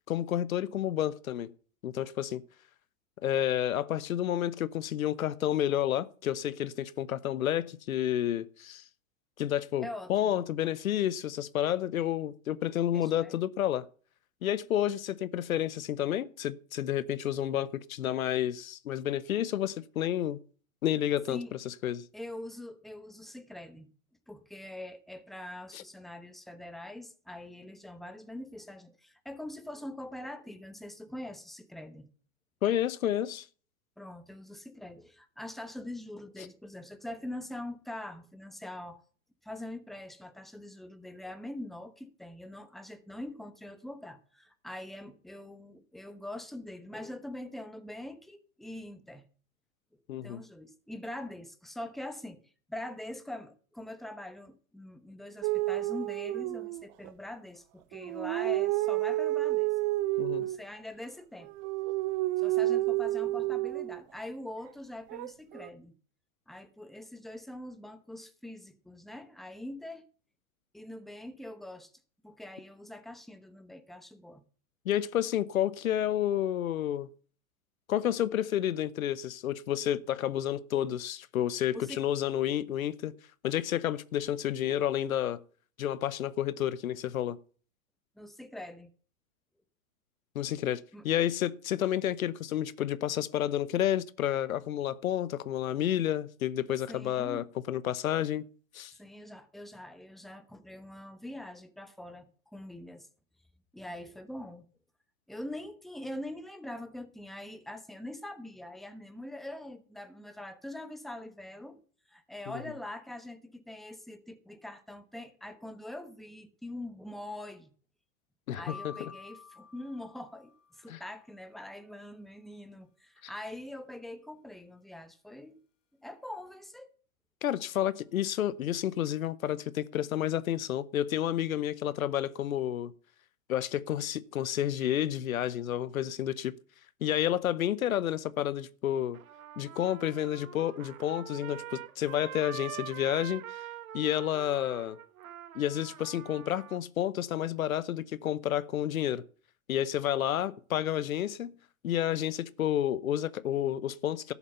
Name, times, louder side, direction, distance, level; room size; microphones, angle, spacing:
voice 1, 0.1-1.5 1.8-2.4 3.2-8.8 9.4-13.9 14.4-20.4 20.8-22.0 25.7-25.8 32.6-33.5 50.1-50.4 60.2-60.4 74.9-77.1 77.9-83.1 83.4-85.4 85.8-87.4 90.3-98.4 98.7-98.9 118.5-119.1 120.9-121.0 127.4-132.9 133.5-136.5 137.0-139.2 139.6-143.6 143.9-145.0 145.5-149.2 149.7-151.6 151.8-154.3, left 11 dB, 80° left, 0.8 m, -30 dB
voice 2, 9.8-10.4 12.9-13.4 21.3-21.5 22.1-23.9 24.3-32.1 34.0-39.0 39.4-49.2 50.2-52.4 52.7-59.7 60.4-61.5 62.4-65.9 66.5-70.1 70.7-71.9 72.2-74.4 81.7-82.1 88.2-88.9 90.9-91.0 96.9-97.5 99.0-103.1 103.7-104.6 105.3-111.8 112.1-117.7 118.5-125.6 126.0-126.9, left 1 dB, ahead, 1.1 m, -43 dB
sound 1, 55.4-57.1 57.9-60.6 61.4-64.0 65.1-65.7, right 18 dB, 40° right, 0.6 m, -30 dB
sound 2, 118.7-120.8, left 5 dB, 60° left, 2.8 m, -48 dB
Trumpet, 139.1-146.8, right 11 dB, 80° right, 1.0 m, -44 dB
12.5 x 7.1 x 6.8 m
hypercardioid pair, 105°, 41 cm